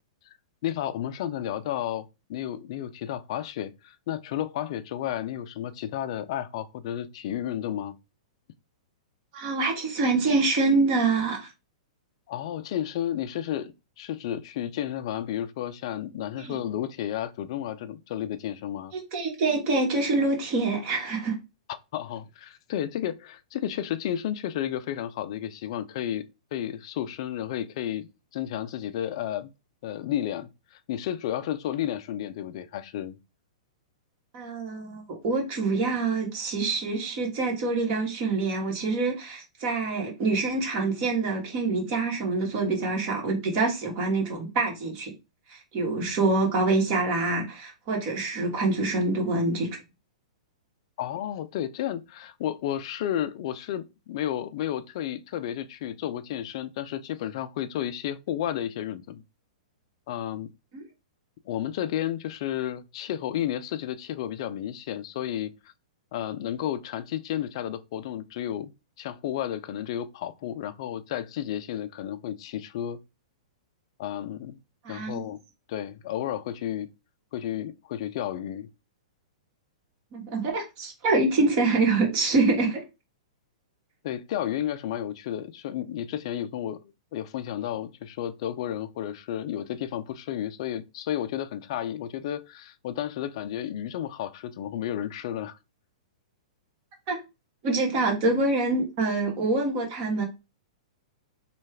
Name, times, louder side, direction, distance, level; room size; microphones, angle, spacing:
voice 1, 0.6-8.0 12.3-13.7 14.0-18.9 21.9-26.2 26.5-29.5 29.8-33.2 51.0-59.2 60.1-60.5 61.5-65.5 66.1-68.7 69.0-73.0 74.0-74.6 74.9-75.4 75.7-76.9 77.3-78.7 84.0-86.8 87.1-95.6, left 11 dB, 55° left, 0.3 m, -32 dB
voice 2, 9.3-11.5 16.4-16.6 18.9-21.3 34.3-45.1 45.5-49.7 60.7-60.8 74.8-75.2 80.1-82.8 97.1-97.2 97.6-100.3, right 3 dB, 40° right, 1.4 m, -26 dB
3.1 x 2.3 x 3.3 m
hypercardioid pair, 120°, 4 cm